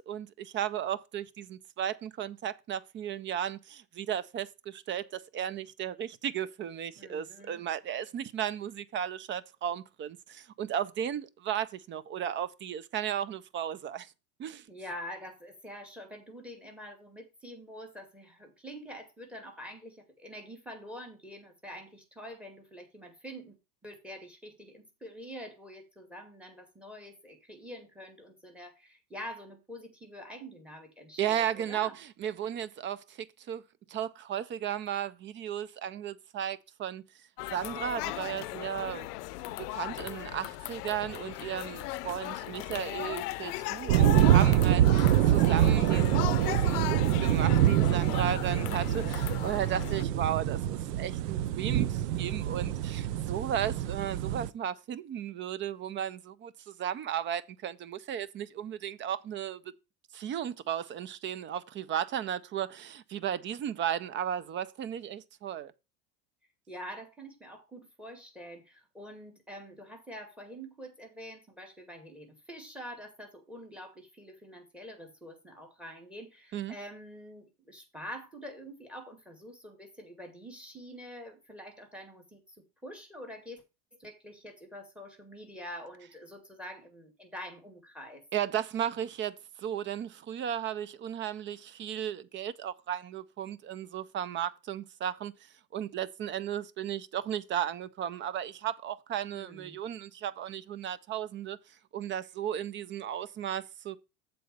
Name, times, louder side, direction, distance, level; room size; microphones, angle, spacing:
voice 1, 0.1-14.1 14.4-14.7 31.2-33.6 33.9-37.0 37.5-39.1 39.4-59.6 60.1-65.7 76.5-76.7 88.3-101.6 101.9-104.0, right 10 dB, 25° right, 0.4 m, -35 dB
voice 2, 6.9-7.7 14.7-23.5 23.8-32.0 48.3-48.5 66.7-82.6 82.8-83.6 84.0-88.2 99.3-99.8, equal, ahead, 2.3 m, -46 dB
sound 1, 37.4-50.0, left 18 dB, 80° left, 0.6 m, -37 dB
sound 2, 43.9-54.5, right 11 dB, 80° right, 0.7 m, -25 dB
7.6 x 4.1 x 6.6 m
supercardioid pair, 125°, 47 cm